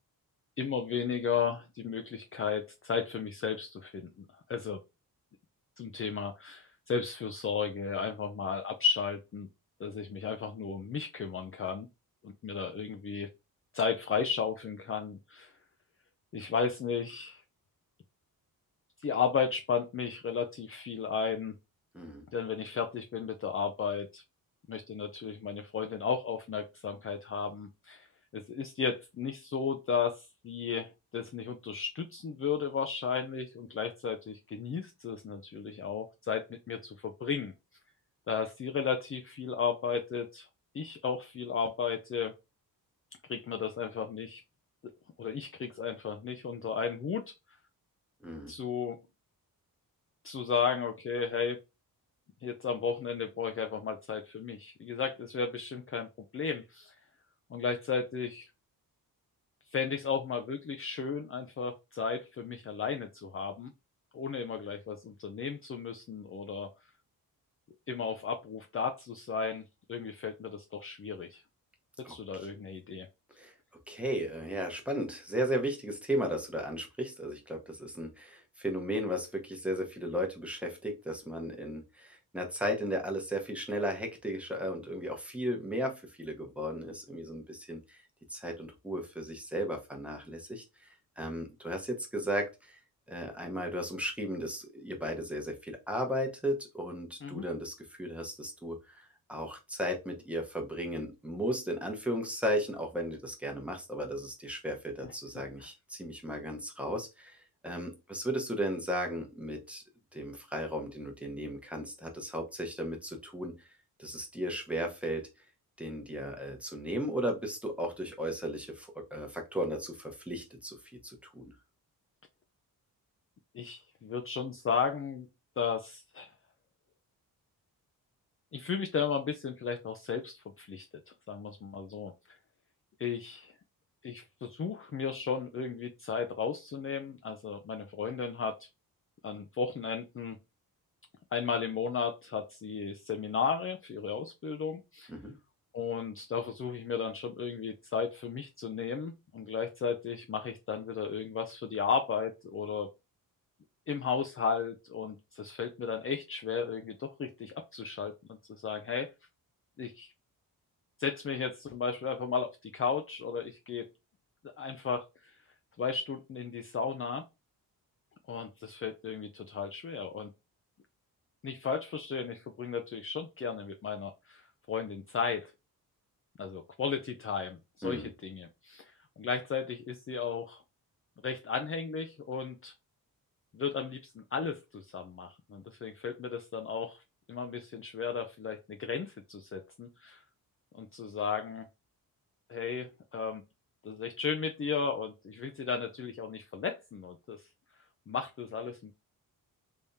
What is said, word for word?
immer weniger die Möglichkeit, Zeit für mich selbst zu finden. Also, zum Thema Selbstfürsorge, einfach mal abschalten, dass ich mich einfach nur um mich kümmern kann und mir da irgendwie Zeit freischaufeln kann. Ich weiß nicht, die Arbeit spannt mich relativ viel ein, Mhm. denn wenn ich fertig bin mit der Arbeit, möchte natürlich meine Freundin auch Aufmerksamkeit haben. Es ist jetzt nicht so, dass sie das nicht unterstützen würde wahrscheinlich und gleichzeitig genießt sie es natürlich auch, Zeit mit mir zu verbringen. Da sie relativ viel arbeitet, ich auch viel arbeite, kriegt man das einfach nicht oder ich kriege es einfach nicht unter einen Hut Mhm. zu zu sagen: „Okay, hey, jetzt am Wochenende brauche ich einfach mal Zeit für mich.“ Wie gesagt, es wäre bestimmt kein Problem und gleichzeitig fände ich's auch mal wirklich schön, einfach Zeit für mich alleine zu haben, ohne immer gleich was unternehmen zu müssen oder immer auf Abruf da zu sein. Irgendwie fällt mir das doch schwierig. Hättest du da Ok irgend 'ne Idee? Okay, äh, ja, spannend. Sehr, sehr wichtiges Thema, das du da ansprichst. Also, ich glaube, das ist 'n Phänomen, was wirklich sehr, sehr viele Leute beschäftigt, dass man in 'ner Zeit, in der alles sehr viel schneller, hektischer und irgendwie auch viel mehr für viele geworden ist, irgendwie so 'n bisschen die Zeit und Ruhe für sich selber vernachlässigt. Ähm, du hast jetzt gesagt, äh, einmal du hast umschrieben, dass ihr beide sehr, sehr viel arbeitet und du Mhm. dann das Gefühl hast, dass du auch Zeit mit ihr verbringen musst, in Anführungszeichen, auch wenn du das gerne machst, aber dass es dir schwerfällt, dann zu sagen: „Ich ziehe mich mal ganz raus.“ Ähm, was würdest du denn sagen mit dem Freiraum, den du dir nehmen kannst? Hat es hauptsächlich damit zu tun, dass es dir schwerfällt, den dir, äh, zu nehmen, oder bist du auch durch äußerliche Fu äh, Faktoren dazu verpflichtet, so viel zu tun? Ich würde schon sagen, dass ich fühle mich da immer 'n bisschen vielleicht auch selbst verpflichtet, sagen wir's mal so. Ich ich versuche mir schon irgendwie Zeit rauszunehmen. Also, meine Freundin hat an Wochenenden einmal im Monat hat sie Seminare für ihre Ausbildung Mhm. und da versuche ich mir dann schon irgendwie Zeit für mich zu nehmen und gleichzeitig mache ich dann wieder irgendwas für die Arbeit oder im Haushalt und das fällt mir dann echt schwer, irgendwie doch richtig abzuschalten und zu sagen: „Hey, ich setze mich jetzt zum Beispiel einfach mal auf die Couch oder ich gehe einfach zwei Stunden in die Sauna.“ Und das fällt mir irgendwie total schwer und nicht falsch verstehen, ich verbringe natürlich schon gerne mit meiner Freundin Zeit, also Quality Time, solche Mhm. Dinge. Und gleichzeitig ist sie auch recht anhänglich und würde am liebsten alles zusammen machen und deswegen fällt mir das dann auch immer 'n bisschen schwer, da vielleicht 'ne Grenze zu setzen und zu sagen: „Hey, ähm, das ist echt schön mit dir“ und ich will sie da natürlich auch nicht verletzen und das macht das alles 'n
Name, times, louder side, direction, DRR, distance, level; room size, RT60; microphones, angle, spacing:
voice 1, 0.6-4.8 5.8-9.5 9.8-11.9 12.2-13.3 13.7-15.5 16.3-17.4 19.0-21.5 22.3-24.2 24.7-28.1 28.3-37.5 38.3-40.5 40.7-42.3 43.3-44.4 45.2-47.3 48.5-49.0 50.2-51.6 52.4-56.1 56.3-57.0 57.5-58.5 59.7-63.7 64.1-66.7 67.9-69.6 69.9-71.4 72.1-73.1 97.2-97.4 105.0-105.1 123.5-125.3 125.6-126.3 128.5-130.9 131.3-132.4 133.0-133.5 134.0-138.7 139.2-140.4 141.3-145.1 145.7-152.9 153.9-159.1 159.8-160.1 161.0-163.9 164.6-165.4 165.8-167.2 168.3-170.3 171.4-175.5 176.4-178.9 179.2-180.6 181.2-182.7 183.5-187.0 187.3-190.2 190.7-191.7 192.5-193.4 193.8-197.5 198.1-198.9, left 6 dB, 35° left, 5 dB, 0.4 m, -34 dB
voice 2, 21.9-22.3 48.2-48.5 72.0-72.5 73.4-73.5 73.9-88.0 88.3-90.9 91.2-92.8 93.1-107.4 107.6-109.8 110.1-113.7 114.0-115.2 115.8-120.8 121.0-121.5 145.1-145.4 177.8-178.1, equal, 5° right, 2 dB, 0.9 m, -35 dB
3.4 x 3.4 x 2.7 m, 0.25 s
cardioid pair, 120°, 37 cm